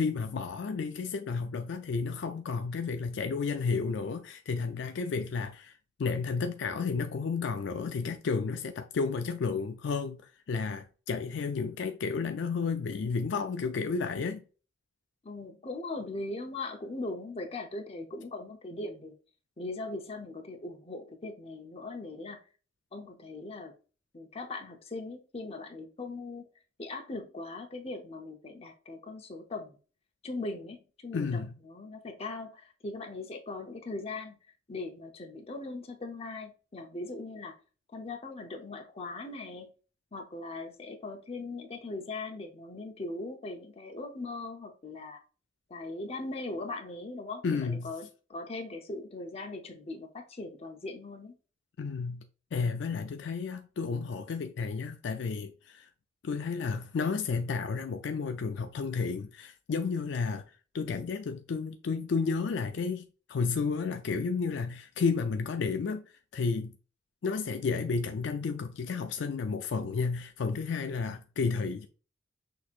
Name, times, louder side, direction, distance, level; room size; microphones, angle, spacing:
voice 1, 0.0-14.4 31.1-31.5 47.4-47.9 51.8-52.2 52.5-55.9 56.2-60.4 60.7-66.0 66.3-66.7 67.2-71.9, left 5 dB, 65° left, 0.4 m, -32 dB
voice 2, 15.2-19.2 19.6-22.4 22.9-23.7 24.1-26.4 26.8-29.8 30.2-34.4 34.7-37.5 37.9-39.7 40.1-45.2 45.7-51.3, left 2 dB, 35° left, 0.7 m, -40 dB
6.3 x 2.8 x 2.4 m
head